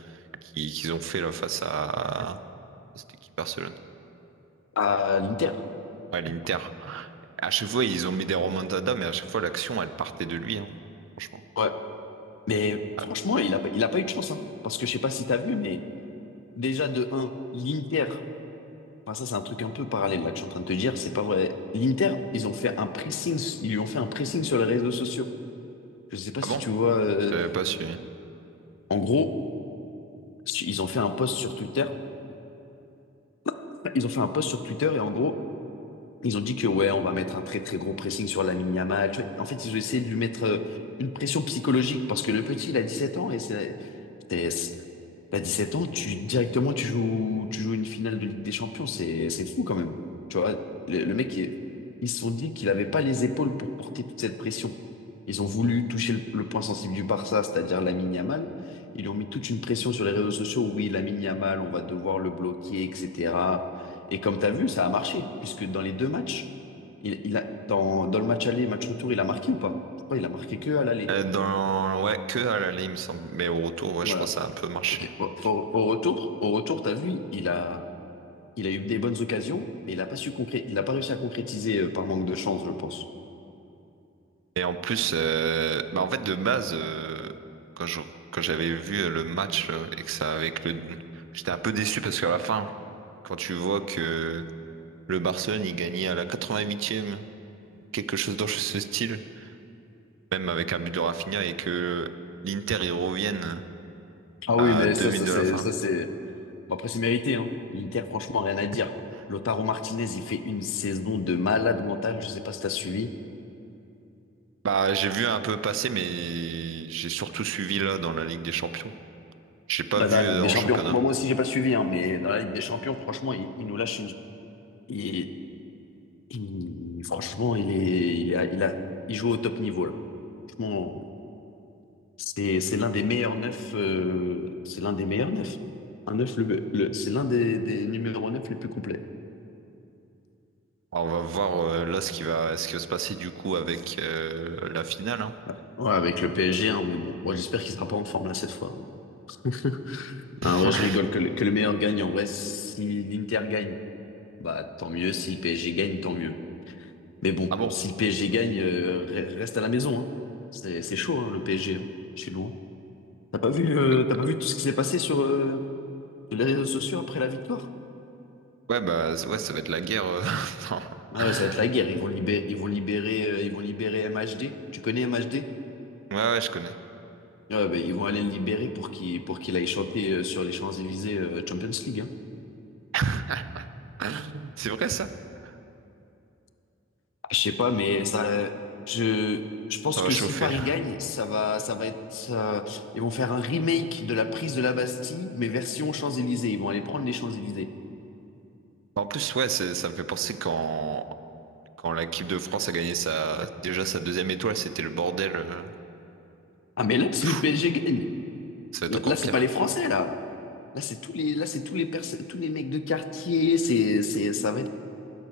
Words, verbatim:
qu'ils ont fait là face à c'était qui Barcelone. À l'Inter. Ouais, l'Inter. À chaque fois, ils ont mis des remontadas, mais à chaque fois, l'action, elle partait de lui, hein, franchement. Ouais. Mais franchement, il a, il a pas eu de chance, hein. Parce que je sais pas si t'as vu, mais déjà de un, l'Inter. Enfin, ça, c'est un truc un peu parallèle là que je suis en train de te dire, c'est pas vrai. L'Inter, ils ont fait un pressing, ils lui ont fait un pressing sur les réseaux sociaux. Je sais pas ah si bon tu vois. euh, J'avais pas suivi. En gros, ils ont fait un post sur Twitter. Ils ont fait un post sur Twitter et en gros, ils ont dit que ouais, on va mettre un très très gros pressing sur Lamine Yamal. Tu vois, en fait, ils ont essayé de lui mettre euh, une pression psychologique parce que le petit, il a dix-sept ans et c'est, c'est- t'as dix-sept ans, tu directement tu joues, tu joues une finale de Ligue des Champions, c'est c'est fou quand même. Tu vois, le, le mec, il- ils se sont dit qu'il avait pas les épaules pour porter toute cette pression. Ils ont voulu toucher le, le point sensible du Barça, c'est-à-dire Lamine Yamal. Ils lui ont mis toute une pression sur les réseaux sociaux. Oui, Lamine Yamal, on va devoir le bloquer, et cetera. Et comme tu as vu, ça a marché, puisque dans les deux matchs, il, il a, dans, dans le match aller, match retour, il a marqué ou pas? Je crois qu'il a marqué que à l'aller. Euh, dans... Ouais, que à l'aller, il me semble. Mais au retour, ouais, je crois que Voilà. ça a un peu marché. Au, au- au retour, au retour, t'as vu, il a, il a eu des bonnes occasions, mais il n'a pas su concré- il n'a pas réussi à concrétiser euh, par manque de chance, je pense. Et en plus, euh, bah en fait, de base, euh, quand je- quand j'avais vu le match euh, et que ça avec le, j'étais un peu déçu parce qu'à la fin, quand tu vois que le Barcelone il gagnait à la quatre-vingt-huitième, quelque chose dans ce style, même avec un but de Rafinha et que l'Inter ils reviennent Ah oui, à mais deux ça, ça minutes de la c'est, fin. ça c'est. Bon, après, c'est mérité, hein. L'Inter, franchement, rien à dire. Lautaro Martinez, il fait une saison de malade mental. Je sais pas si t'as suivi. Bah, j'ai vu un peu passer, mais j'ai surtout suivi là dans la Ligue des Champions. J'ai pas Bah, vu dans la Ligue euh, des en Champions. championnat. Bon, moi aussi, j'ai pas suivi, hein, mais dans la Ligue des Champions, franchement, il, il nous lâche une. Il, il- franchement, il, est, il, a, il, a- il joue au top niveau, là. Franchement, c'est, c'est l'un des meilleurs neufs. euh, c'est l'un des meilleurs neufs. Un neuf, le, le- c'est l'un des, des numéros neuf les plus complets. Alors, on va voir euh, là ce qui va, ce qui va se passer du coup avec euh, la finale, hein. Ouais, avec le P S G, hein, mais bon, moi, j'espère qu'il sera pas en forme là cette fois. Ah, moi, je rigole que le, que le meilleur gagne. En vrai, si l'Inter gagne, bah tant mieux. Si le P S G gagne, tant mieux. Mais bon, Ah bon? si le P S G gagne, euh, re- reste à la maison, hein. C'est c'est chaud, hein, le P S G, hein, chez nous, hein. T'as pas vu, euh, t'as pas vu tout ce qui s'est passé sur euh, les réseaux sociaux après la victoire? Ouais, bah ouais, ça va être la guerre. euh, non. Ah ouais, ça va être la guerre. Ils vont libérer, ils vont libérer, euh, ils vont libérer M H D. Tu connais M H D? Ouais, ouais, je connais. Ouais, bah, ils vont aller le libérer pour qu'il pour qu'il aille chanter euh, sur les Champs-Élysées euh, Champions League, hein. C'est vrai ça? Je sais pas, mais ça, je, je pense Ça va que si chauffer. Paris gagne, ça va, ça va être, ça- ils vont faire un remake de la prise de la Bastille, mais version Champs-Élysées. Ils vont aller prendre les Champs-Élysées. En plus, ouais, c'est- ça me fait penser quand, quand l'équipe de France a gagné sa, déjà sa deuxième étoile, c'était le bordel. euh, Ah, mais là, si le P S G gagne, Ça va être là, encore là, c'est pire. pas les Français, là. Là, c'est tous les, là, c'est tous les perso- tous les mecs de quartier. C'est, c'est, ça va être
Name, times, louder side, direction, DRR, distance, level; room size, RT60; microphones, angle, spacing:
voice 1, 0.5-2.4 3.0-3.1 3.4-3.7 6.1-7.1 7.4-10.8 11.2-11.4 26.4-26.6 27.3-28.1 71.1-75.1 84.6-87.3 87.8-88.1 88.3-92.7 93.2-94.4 95.1-97.3 97.9-99.5 100.3-102.1 102.4-103.6 104.6-105.7 114.6-118.9 119.7-121.0 140.9-145.3 150.4-151.0 157.5-157.7 168.7-170.9 171.1-171.6 176.1-176.8 182.9-183.7 184.0-185.1 185.4-185.5 190.0-190.7 199.0-201.0 201.8-205.7 207.2-207.4 208.7-209.4, right 6 dB, 80° right, 13 dB, 0.5 m, -28 dB
voice 2, 4.8-5.6 11.6-11.7 12.5-15.8 16.6-18.2 19.1-25.3 26.1-27.3 28.9-29.3 30.5-31.9 33.8-35.3 36.2-40.6 41.0-43.9 44.3-44.7 45.3-49.9 50.3-50.6 50.9-51.5 52.0-54.7 55.3-58.5 58.9-63.6 64.1-66.5 67.0-69.7 70.1-71.1 74.0-74.3 75.2-77.8 78.6-83.0 104.4-106.1 106.7-108.9 109.3-113.1 120.0-124.1 124.9-125.3 126.3-128.8 129.1-130.0 130.6-131.0 132.2-135.6 136.1-139.0 145.8-148.8 149.4-150.1 150.4-153.8 154.4-156.3 157.2-160.1 160.5-161.9 162.2-162.5 163.3-165.6 166.3-167.7 171.1-175.4 177.5-182.1 187.3-188.5 188.9-189.4 189.7-197.7 206.8-208.1 208.9-210.2 210.7-214.7, left 4 dB, 90° left, 11 dB, 0.6 m, -27 dB
12.0 x 10.5 x 4.8 m, 2.8 s
head